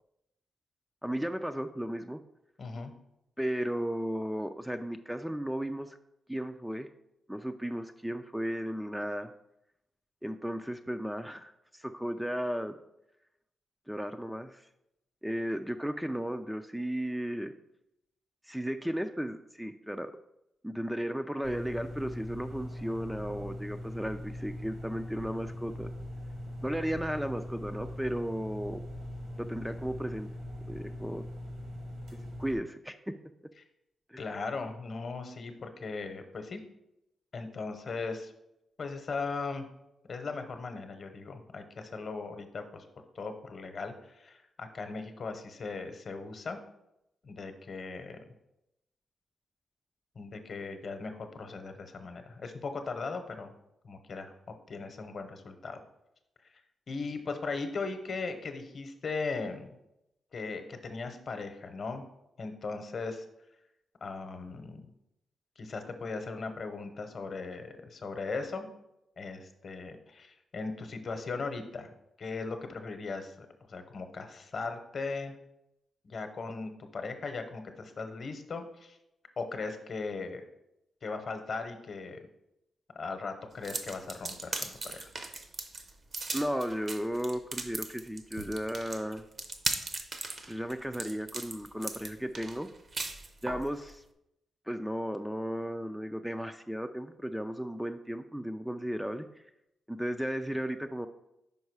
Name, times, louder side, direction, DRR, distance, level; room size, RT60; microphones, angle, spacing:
voice 1, 1.0-2.2 3.4-6.0 6.3-6.9 7.3-9.3 10.2-12.8 13.9-14.6 15.2-17.5 18.4-20.1 20.6-25.9 26.6-28.8 29.4-30.3 30.7-31.3 32.4-33.1 34.1-34.4 86.3-89.2 90.5-92.7 93.4-94.0 94.7-99.4 99.9-101.1, equal, 5° right, 7 dB, 0.3 m, -35 dB
voice 2, 2.6-2.9 34.2-36.6 37.3-38.3 38.8-39.7 40.1-42.9 43.1-46.6 47.2-48.2 50.2-53.5 53.8-54.3 54.7-55.8 56.9-59.7 60.3-62.0 62.4-63.2 64.0-64.9 65.6-68.7 69.2-71.9 72.2-75.3 76.0-79.0 79.4-80.4 81.0-82.2 82.9-85.1, left 4 dB, 50° left, 7 dB, 0.8 m, -38 dB
sound 1, 21.4-32.5, left 1 dB, 75° right, 1.7 m, -41 dB
sound 2, 83.6-93.7, right 3 dB, 45° right, 0.7 m, -38 dB
5.4 x 4.8 x 4.7 m, 0.85 s
cardioid pair, 100°, 0 cm